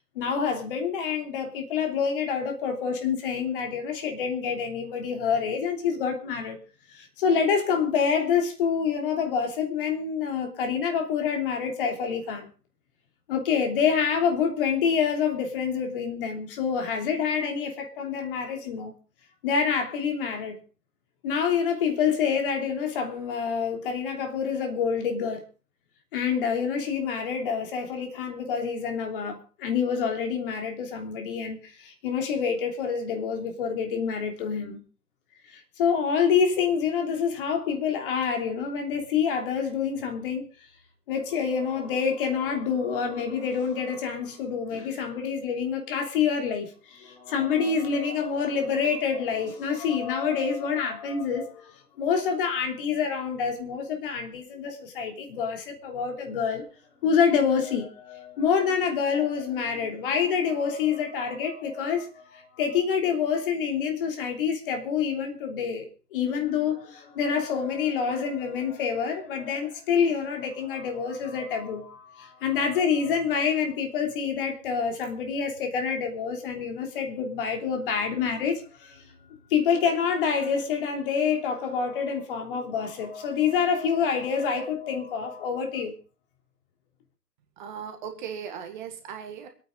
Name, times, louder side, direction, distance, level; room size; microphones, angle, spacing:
voice 1, 0.1-6.6 6.9-12.5 13.3-18.9 19.4-20.6 21.2-25.4 26.1-34.8 35.5-40.4 41.1-56.6 57.0-79.0 79.5-85.9, left 6 dB, 35° left, 3.1 m, -27 dB
voice 2, 87.6-89.5, right 7 dB, 30° right, 1.7 m, -37 dB
25.5 x 9.4 x 3.9 m
figure-of-eight pair, 140°, 49 cm